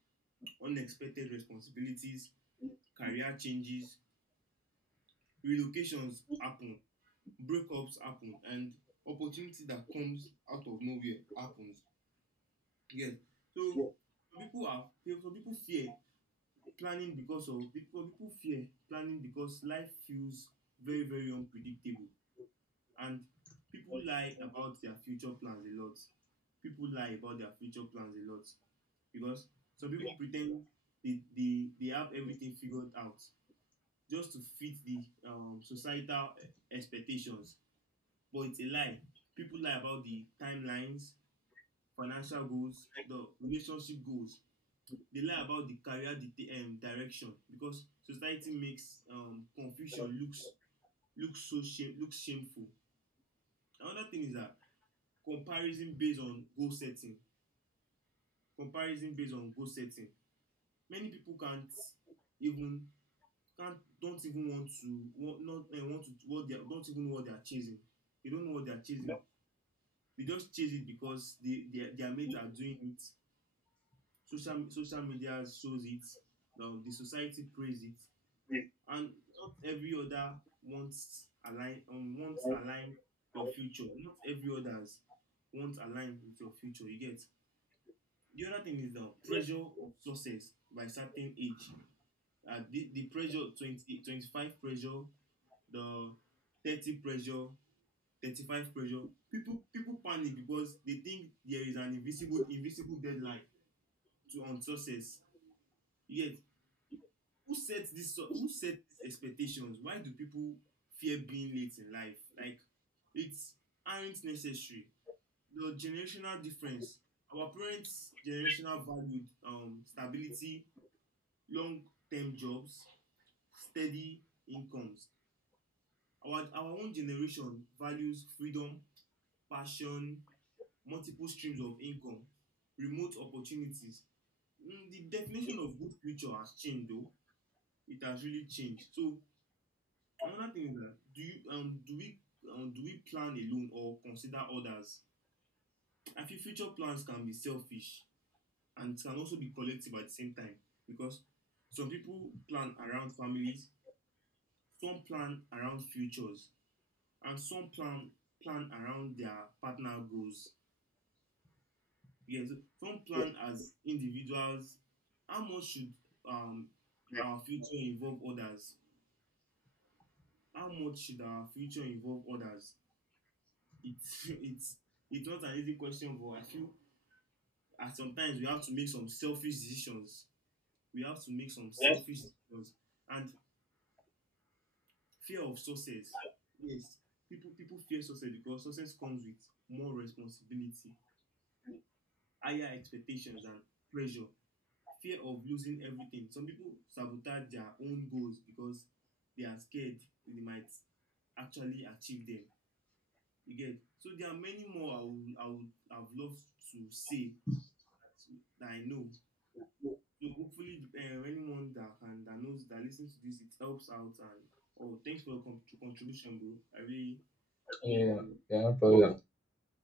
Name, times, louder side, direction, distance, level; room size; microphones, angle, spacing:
voice 1, 0.6-2.3 3.0-3.9 5.4-6.7 7.4-8.8 9.0-11.8 12.9-13.2 13.5-13.8 14.3-15.9 16.8-20.5 20.8-22.1 23.0-23.2 23.7-26.1 26.6-28.5 29.1-29.4 29.8-30.6 31.0-33.3 34.1-37.5 38.3-39.0 39.4-41.1 42.0-44.4 45.1-47.8 48.1-50.5 51.2-52.7 53.8-54.5 55.2-57.2 58.6-60.1 60.9-61.9 62.4-62.9 63.6-67.8 68.2-69.2 70.2-73.1 74.3-76.1 76.6-77.9 78.9-82.9 83.3-85.0 85.5-87.2 88.3-91.8 92.4-95.1 95.7-96.1 96.6-97.5 98.2-103.4 104.3-105.2 105.4-105.5 106.1-106.4 107.5-108.8 109.0-110.6 111.0-112.6 113.1-113.5 113.8-114.9 115.5-117.0 117.3-120.6 121.5-122.9 123.5-124.2 124.5-125.0 126.2-128.8 129.5-130.2 130.8-132.2 132.8-134.0 134.6-137.1 137.9-139.2 140.2-142.2 142.4-145.0 146.1-148.0 148.8-150.6 150.9-151.2 151.7-153.7 154.8-156.5 157.2-158.1 158.4-160.5 162.3-164.7 165.3-165.9 166.2-166.7 167.2-168.7 170.5-172.7 173.8-174.7 175.1-176.7 177.8-180.2 180.9-182.2 182.5-182.7 183.1-183.3 185.2-186.2 186.6-186.9 187.3-189.3 189.7-190.7 192.4-193.6 193.9-194.3 195.0-198.8 199.4-200.0 200.3-200.7 201.4-202.5 203.5-206.4 206.7-207.3 208.0-209.1 210.2-214.4 214.8-217.2 217.9-218.3, right 3 dB, 50° right, 1.5 m, -42 dB
voice 2, 209.6-210.0 217.7-218.2 218.5-219.2, right 1 dB, 5° left, 0.5 m, -32 dB
3.0 x 2.1 x 3.9 m
head